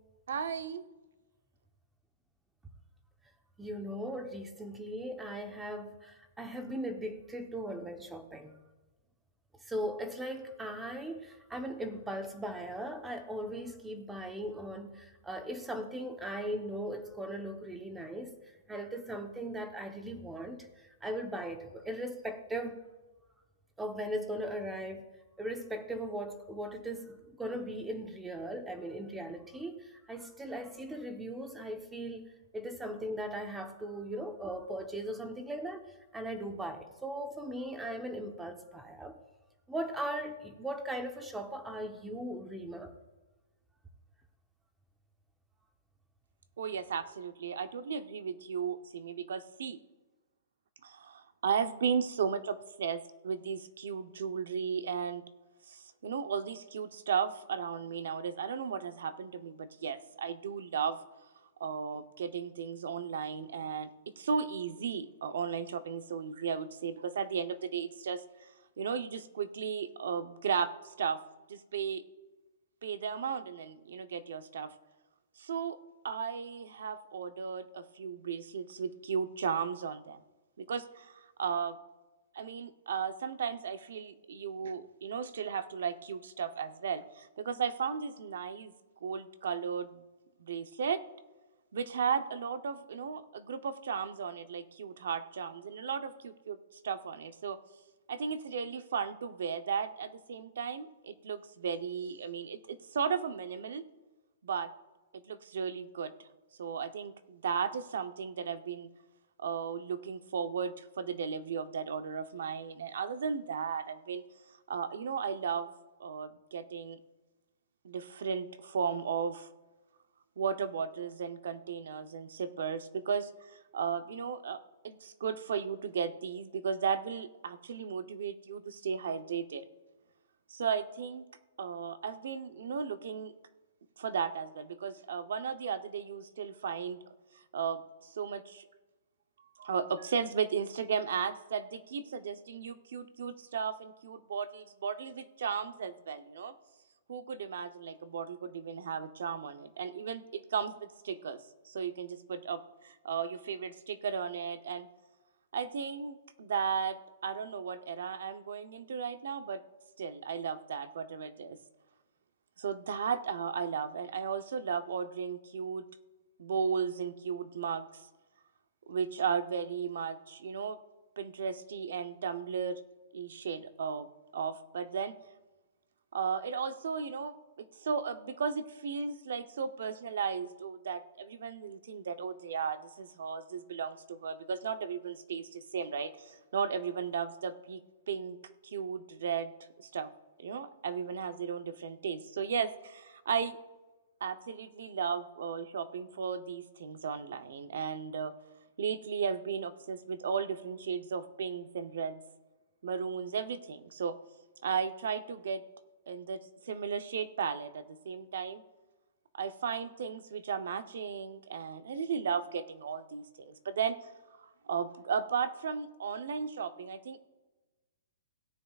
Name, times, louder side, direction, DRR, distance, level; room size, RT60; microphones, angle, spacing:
voice 1, 0.3-0.8 46.6-49.8 50.8-55.2 55.7-61.0 61.6-63.9 64.2-68.5 68.8-71.2 71.5-72.0 72.8-74.7 75.4-75.8 76.0-80.2 80.6-81.8 82.3-88.7 89.0-90.0 90.4-91.0 91.7-96.6 96.8-97.6 98.1-103.8 104.4-104.7 105.3-106.1 106.6-108.9 109.4-114.2 114.7-115.7 116.0-117.0 117.8-119.5 120.4-124.6 124.8-129.6 130.5-131.2 131.6-133.3 134.0-137.0 137.5-138.7 139.6-146.5 147.1-151.4 151.6-154.9 155.5-159.6 160.0-161.6 162.6-165.9 166.4-167.9 168.9-170.8 171.2-172.8 173.1-174.1 174.3-175.1 176.1-187.8 188.1-188.4 188.6-190.1 190.4-193.6 194.2-198.3 198.8-202.2 202.8-204.1 204.6-205.6 206.1-208.6 209.3-213.9 214.4-217.2, right 6 dB, 75° right, 11 dB, 0.8 m, -35 dB
voice 2, 3.6-8.6 9.6-18.3 18.7-22.8 23.8-25.0 25.4-35.9 36.1-39.2 39.7-42.9, right 1 dB, 5° right, 6 dB, 0.9 m, -39 dB
17.0 x 9.4 x 2.4 m, 1.1 s
hypercardioid pair, 160°, 0 cm